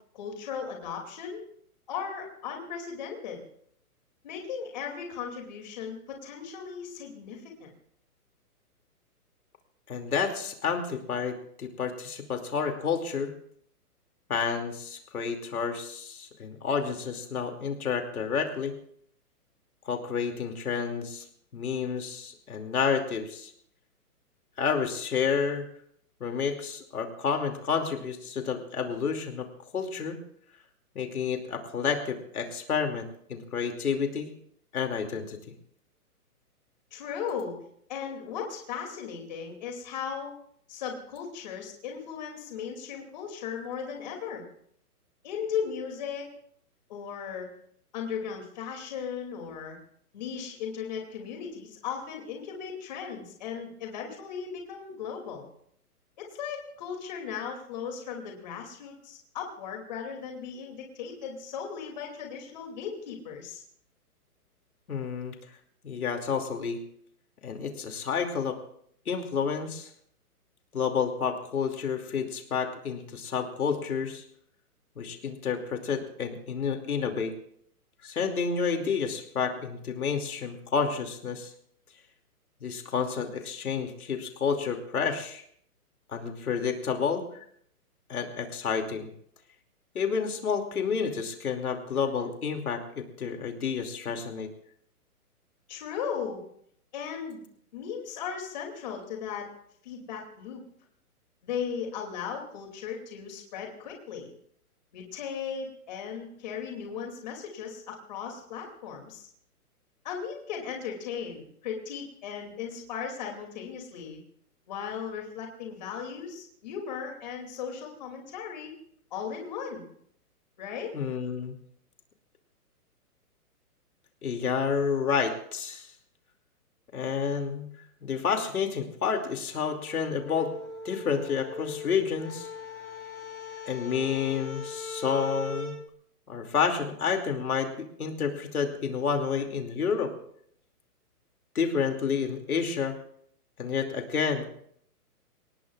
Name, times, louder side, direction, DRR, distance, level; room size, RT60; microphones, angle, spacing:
voice 1, 0.1-1.4 1.9-3.4 4.2-7.7 36.9-37.6 37.9-40.3 40.7-44.4 45.2-46.3 46.9-47.5 47.9-49.8 50.1-55.5 56.2-63.6 95.7-96.4 96.9-97.4 97.7-99.5 99.8-100.6 101.4-104.3 104.9-109.3 110.0-114.2 114.7-118.7 119.1-119.8 120.6-120.9, left 7 dB, 30° left, 2 dB, 2.7 m, -37 dB
voice 2, 9.9-13.3 14.3-18.8 19.9-21.2 21.5-23.5 24.6-25.7 26.2-29.5 29.7-30.2 30.9-34.3 34.7-35.4 64.9-65.3 65.8-66.8 67.4-68.6 69.1-69.9 70.7-74.2 75.0-77.3 78.0-81.5 82.6-85.4 86.1-87.4 88.1-89.1 89.9-94.5 120.9-121.6 124.2-125.9 126.9-127.7 128.0-130.5 130.8-132.5 133.7-135.7 136.3-140.1 141.5-142.9 143.6-144.5, left 6 dB, 70° left, 4 dB, 2.7 m, -30 dB
sound 1, 129.6-135.8, left 4 dB, 5° left, 1.1 m, -40 dB
28.0 x 18.5 x 2.4 m, 0.67 s
hypercardioid pair, 175°, 46 cm